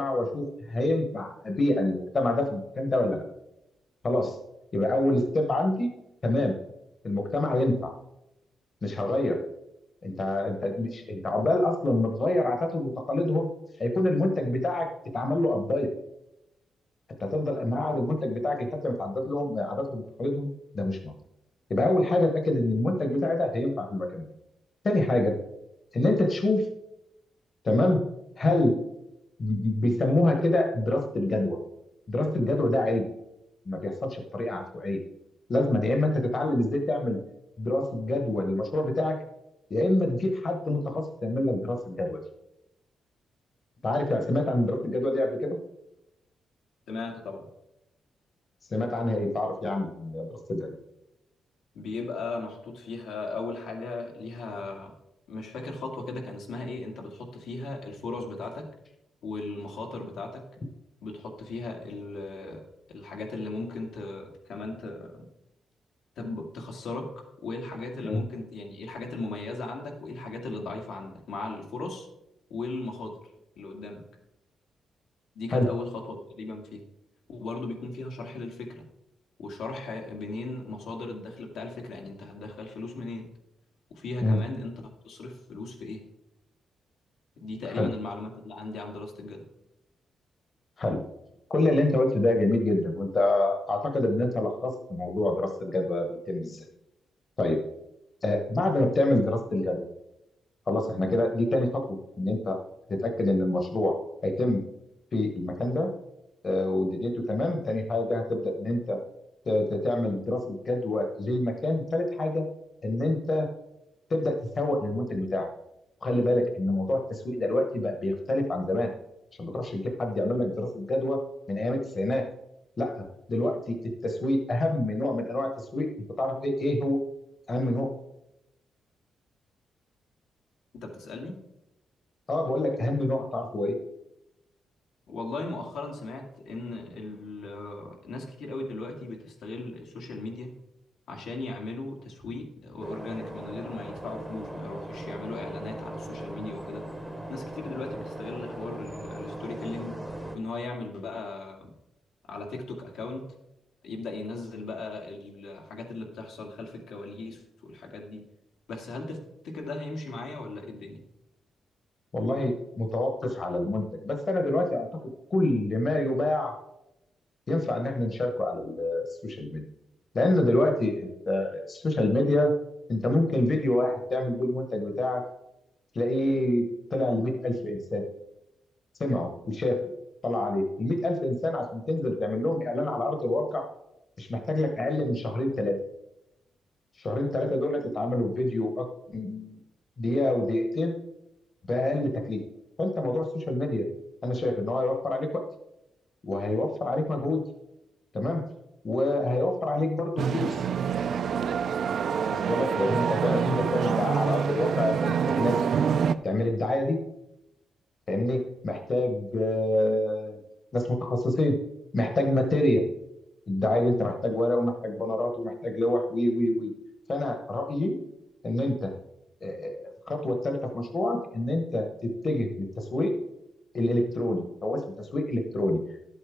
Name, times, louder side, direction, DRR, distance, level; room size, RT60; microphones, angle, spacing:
voice 1, 0.0-3.2 4.0-4.4 4.7-5.9 6.2-6.6 7.0-7.9 8.8-9.4 10.0-13.5 13.8-15.9 17.2-20.5 20.7-21.1 21.7-24.3 24.8-25.4 25.9-26.7 27.6-28.0 28.4-28.8 29.4-31.6 32.1-33.1 33.7-35.0 35.5-37.2 37.6-39.2 39.7-42.2 43.8-45.6 48.7-50.7 68.0-68.2 75.5-75.7 84.2-84.4 87.7-87.9 90.8-91.0 91.5-96.6 97.4-97.6 98.2-99.8 100.7-102.6 102.9-104.6 105.1-105.9 106.4-109.0 109.5-112.4 112.8-113.5 114.1-115.5 116.0-118.9 119.4-122.2 122.8-125.9 126.2-127.0 127.5-127.9 132.3-133.8 162.1-164.9 165.3-166.6 167.5-169.6 170.1-172.5 172.9-175.2 175.9-178.0 179.0-179.9 180.2-183.6 184.2-185.8 187.0-189.6 190.0-190.9 191.7-192.4 192.8-193.9 194.2-195.4 196.2-197.4 198.1-198.4 198.8-200.6 202.3-205.6 206.2-207.0 208.1-210.4 210.7-211.6 211.9-212.8 213.5-216.7 217.1-218.0 218.4-218.9 219.4-223.1 223.7-225.8, left 1 dB, 30° left, 4 dB, 1.0 m, -27 dB
voice 2, 46.9-47.5 51.7-54.9 55.3-58.7 59.2-60.4 61.0-62.6 62.9-65.3 66.2-67.1 67.4-72.1 72.5-73.2 73.6-74.0 75.4-76.8 77.3-78.8 79.4-83.3 83.9-84.7 85.0-86.0 87.4-89.4 130.8-131.4 135.1-140.5 141.1-146.9 147.3-150.0 150.3-151.7 152.3-153.2 153.8-158.2 158.7-159.2 159.4-161.0, left 3 dB, 85° left, 1 dB, 2.1 m, -37 dB
sound 1, 142.8-150.4, right 1 dB, 5° right, 0.7 m, -39 dB
sound 2, 200.2-206.1, right 7 dB, 50° right, 0.4 m, -26 dB
11.5 x 8.1 x 3.5 m, 0.87 s
wide cardioid pair, 175°, 0 cm